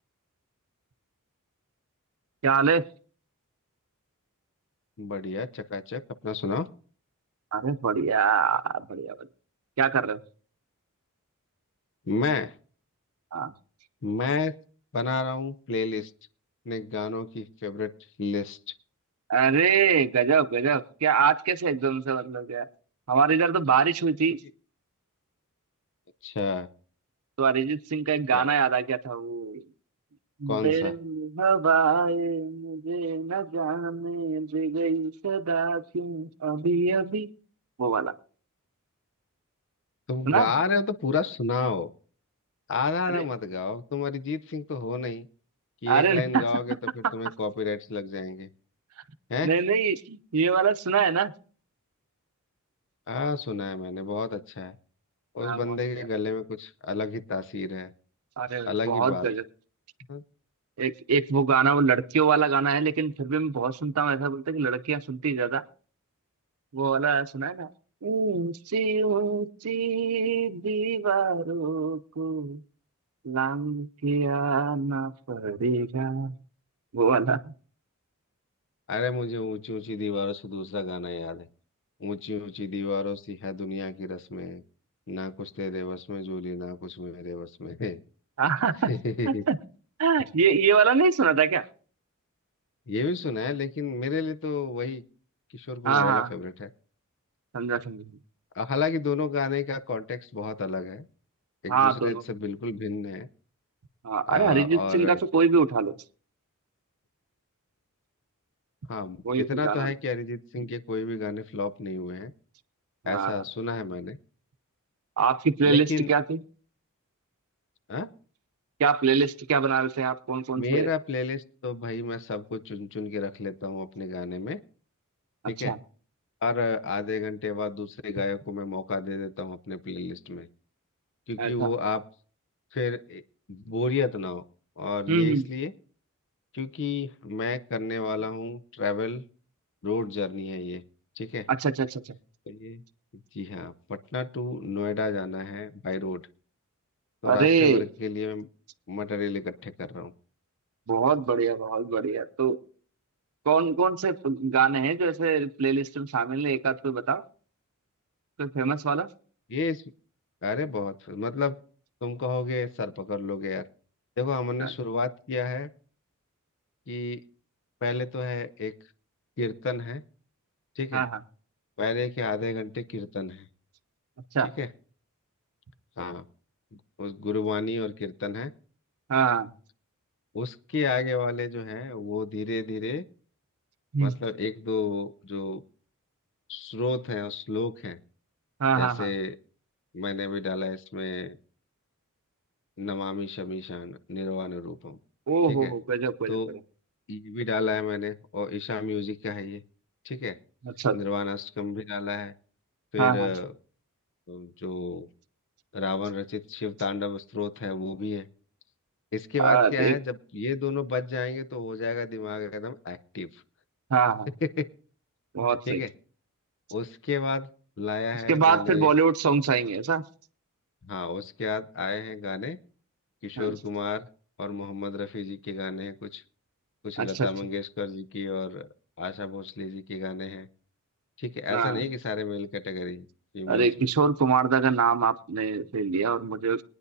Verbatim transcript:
क्या हाल है। बढ़िया चकाचक। अपना सुनाओ। अरे बढ़िया। बढ़िया बढ़िया। क्या कर रहे हो? मैं हाँ। मैं बना रहा हूँ प्लेलिस्ट अपने गानों की फेवरेट लिस्ट। अरे गजब गजब, क्या आज कैसे एकदम से, मतलब क्या? हमारे इधर तो बारिश हुई थी। अच्छा। तो अरिजीत सिंह का एक क्या? गाना याद आ गया था, वो कौन सा? दिल हवाए मुझे न जाने दे गई सदा क्यों, अभी अभी, वो वाला। तुम सुना? गा रहे हो तो पूरा सुनाओ। आधा आधा अरे मत गाओ, तुम अरिजीत सिंह तो हो नहीं कि एक अरे लाइन गाओगे तो फिर तुम्हें कॉपीराइट्स लग जाएंगे। हैं? नहीं नहीं, ये वाला सुना है ना? हाँ सुना है मैंने, बहुत अच्छा है। उस हाँ बहुत बंदे के अच्छा। गले में कुछ अलग ही तासीर है। अरे अलग ही बहुत बात। गजब। हाँ, एक एक वो गाना, वो लड़कियों वाला गाना है, लेकिन फिर भी मैं बहुत सुनता हूँ। ऐसा बोलते हैं कि लड़कियां सुनती हैं ज्यादा। वो वाला सुना है ना? ऊंची ऊंची दीवारों को लांग के आना पड़ेगा, वो वाला। अरे मुझे ऊंची ऊंची दीवारों से दूसरा गाना याद है। ऊंची ऊंची दीवारों सी है दुनिया की रस्में, ना कुछ तेरे बस में जूली ना कुछ मेरे बस में। ये ये वाला नहीं सुना था क्या? ये भी सुना है लेकिन मेरे लिए तो वही किशोर हाँ कुमार वाला हाँ, फेवरेट है। समझा समझा। हालांकि दोनों गाने का कॉन्टेक्स्ट बहुत अलग है, एक हाँ दूसरे दोनों। से बिल्कुल भिन्न है। हाँ, आ, अरे अरिजीत सिंह का और तो कोई भी उठा लो, हाँ, वही इतना तो गाना। है कि अरिजीत सिंह के कोई भी गाने फ्लॉप नहीं हुए हैं, ऐसा हाँ। सुना है मैंने। आपकी प्लेलिस्ट लेकिन क्या थी? हाँ, क्या प्लेलिस्ट क्या बना रहे थे आप, कौन कौन से? मेरा प्लेलिस्ट तो भाई मैं सबको चुन चुन के रख लेता हूँ अपने गाने में। ठीक है। अच्छा। हर आधे घंटे बाद दूसरे गायक को मैं मौका दे देता हूँ अपने प्लेलिस्ट में, क्योंकि ऐसा। वो आप फिर बोरियत ना हो। और हम्म ये हम्म। इसलिए क्योंकि मैं करने वाला हूँ ट्रैवल, रोड जर्नी है ये। ठीक है। अच्छा अच्छा अच्छा अच्छा। तो ये, जी हाँ, पटना टू नोएडा जाना है बाय रोड। तो अरे रास्ते भर के लिए मैं मटेरियल इकट्ठे कर रहा हूँ। बहुत बढ़िया बहुत बढ़िया। तो कौन कौन से गाने हैं जो ऐसे प्लेलिस्ट में शामिल है, एक आध कोई बताओ, कोई फेमस वाला। ये इस, अरे बहुत मतलब, तुम कहोगे सर पकड़ लोगे यार। देखो हमने हाँ। शुरुआत किया है कि पहले तो है एक कीर्तन है। ठीक है। हाँ हाँ। पहले के आधे घंटे कीर्तन है। अच्छा। ठीक है। हाँ, उस गुरुवाणी और कीर्तन है। हाँ। उसके आगे वाले जो है वो धीरे धीरे, हम्म। मतलब एक दो जो स्रोत हैं और श्लोक हैं, हाँ हाँ जैसे हाँ। मैंने भी डाला है इसमें, नमामि शमीशान निर्वाण रूपम। ओ ठीक हो है। हो, गजब तो गजब गजब। ये भी डाला है मैंने, और ईशा म्यूजिक का है ये। ठीक है। अच्छा। निर्वाणाष्टकम भी डाला है। हाँ फिर हाँ। अ, जो रावण रचित शिव तांडव स्तोत्र है वो भी है। इसके बाद क्या अरे। है, जब ये दोनों बच जाएंगे तो हो जाएगा दिमाग एकदम एक्टिव। हाँ हाँ। बहुत ठीक सही। है। उसके बाद लाया उसके है बाद फिर गाने। बॉलीवुड सॉन्ग्स आएंगे, ऐसा? हाँ, उसके बाद आए हैं गाने किशोर हाँ। कुमार और मोहम्मद रफ़ी जी के गाने हैं कुछ, कुछ अच्छा लता अच्छा। मंगेशकर जी की और आशा भोसले जी के गाने हैं। ठीक है, ऐसा नहीं हाँ। कि सारे मेल कैटेगरी, अरे फीमेल्स भी। किशोर कुमार दा का नाम आपने से लिया और मुझे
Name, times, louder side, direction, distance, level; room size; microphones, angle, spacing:
voice 1, 2.4-2.9 7.5-9.3 9.8-10.2 13.3-13.5 19.3-22.6 23.1-24.4 27.4-29.6 30.4-37.3 37.8-38.1 40.3-40.5 43.1-43.2 45.9-46.4 49.4-51.3 55.4-56.0 58.4-59.4 60.8-65.6 66.7-67.7 68.0-72.6 73.2-76.3 76.9-77.5 88.4-88.9 89.5-89.6 90.0-91.7 95.8-96.3 97.5-98.1 101.7-102.2 104.0-105.9 109.2-109.9 113.0-113.3 115.2-116.4 118.8-120.9 125.6-125.8 131.4-131.7 135.1-135.4 141.5-142.2 147.2-147.8 150.9-152.6 153.5-157.2 158.4-159.1 164.6-164.7 170.9-171.2 174.3-174.5 179.1-179.5 183.9-184.1 188.6-189.1 195.3-196.4 200.7-201.0 203.0-203.3 209.4-209.9 213.9-214.3 215.3-215.8 218.3-220.0 223.4-223.5 227.0-227.3 231.5-231.8 233.5-236.6, right 5 dB, 90° right, 0.6 m, -24 dB
voice 2, 5.0-6.7 12.1-12.5 14.0-14.5 14.9-16.1 16.7-17.9 18.2-18.8 26.2-26.7 28.3-28.6 30.5-30.9 40.1-41.9 42.7-45.3 45.8-48.5 49.3-49.5 53.1-54.8 55.3-57.9 58.7-59.3 60.1-60.2 78.9-81.5 82.0-84.6 85.1-88.0 88.9-89.4 92.9-95.0 95.5-96.7 98.5-101.1 101.6-103.3 104.3-105.2 108.9-112.3 113.1-114.2 115.6-116.1 117.9-118.1 120.6-124.6 125.5-125.7 126.4-130.5 131.3-132.0 132.7-133.2 133.5-134.4 134.8-135.7 136.5-139.2 139.8-140.8 141.2-141.5 142.5-142.8 143.1-146.2 147.2-148.5 148.9-150.1 159.5-159.8 160.4-161.6 162.0-163.6 164.2-165.7 166.9-167.2 167.8-168.7 169.4-170.0 170.8-171.0 171.8-173.5 174.4-174.7 176.0-176.3 176.7-178.5 180.3-183.0 184.0-185.6 186.5-188.0 188.7-189.4 189.9-191.4 192.8-195.0 195.5-195.7 196.3-196.5 197.1-199.6 200.0-200.4 200.9-202.3 202.9-203.5 204.3-205.1 205.7-208.3 209.1-213.4 214.4-214.7 215.7-215.9 216.7-217.5 217.8-218.9 220.8-222.6 223.2-224.1 224.4-226.2 226.8-228.7 229.0-230.5 231.2-233.1 233.3-233.9, left 4 dB, 60° left, 0.6 m, -31 dB
21.5 x 9.8 x 2.7 m
head